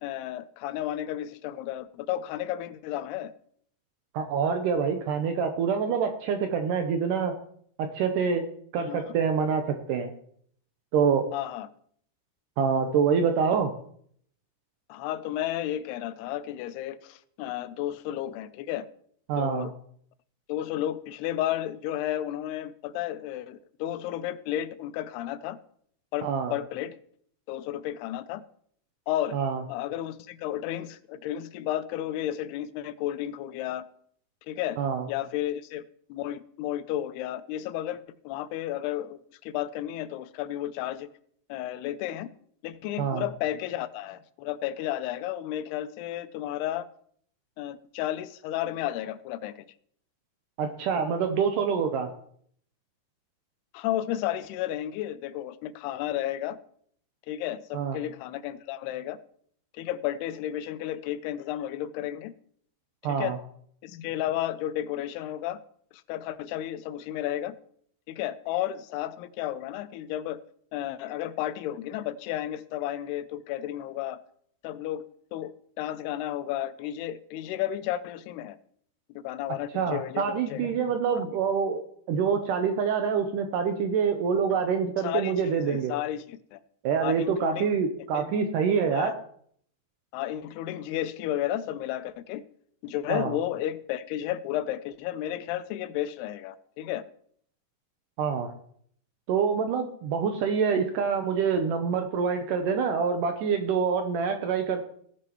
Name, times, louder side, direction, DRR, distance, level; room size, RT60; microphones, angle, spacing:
voice 1, 0.0-3.3 8.9-9.0 11.3-11.7 14.9-18.9 19.4-19.7 20.5-25.6 26.1-27.0 27.5-28.4 29.1-29.4 29.7-33.8 34.5-34.8 35.1-35.8 36.1-41.1 41.5-42.3 42.6-46.9 47.6-49.5 53.7-56.6 57.3-59.2 59.7-62.3 63.1-63.3 63.8-65.6 66.1-67.6 68.1-70.4 70.7-74.2 74.6-75.0 75.3-78.6 79.2-80.8 81.1-81.3 85.0-86.6 87.0-87.7 88.1-88.3 88.9-89.1 90.1-92.4 92.8-97.1, left 12 dB, 85° left, 14 dB, 2.7 m, -32 dB
voice 2, 4.1-7.3 7.8-8.4 8.7-10.1 10.9-11.3 12.6-13.7 19.3-19.7 26.2-26.5 29.3-29.6 34.8-35.1 43.0-43.2 50.6-52.1 57.7-58.0 63.0-63.4 79.7-81.8 82.1-85.9 86.8-89.2 93.1-93.4 98.2-98.5 99.3-104.8, right 6 dB, 75° right, 6 dB, 2.0 m, -26 dB
17.5 x 8.8 x 3.0 m, 0.63 s
omnidirectional pair, 4.6 m